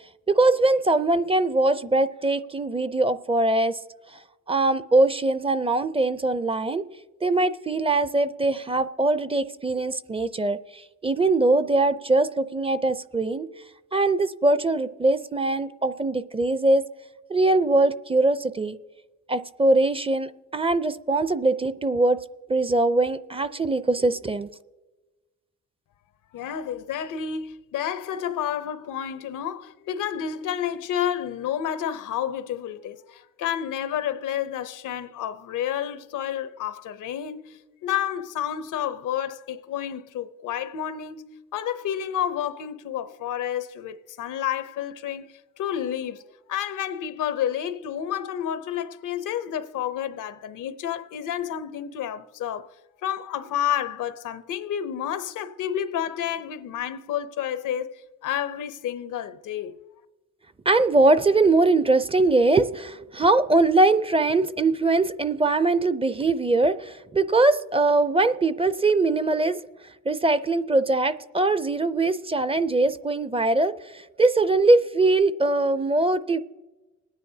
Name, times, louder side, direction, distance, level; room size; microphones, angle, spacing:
voice 1, 0.3-3.8 4.5-6.8 7.2-13.5 13.9-16.8 17.3-18.8 19.3-22.2 22.5-24.5 60.7-69.6 70.1-76.4, right 2 dB, 20° right, 0.5 m, -22 dB
voice 2, 26.3-41.2 41.5-46.2 46.5-52.7 53.0-57.9 58.2-59.7, left 9 dB, 85° left, 0.7 m, -30 dB
21.0 x 9.7 x 2.7 m
cardioid pair, 80°, 30 cm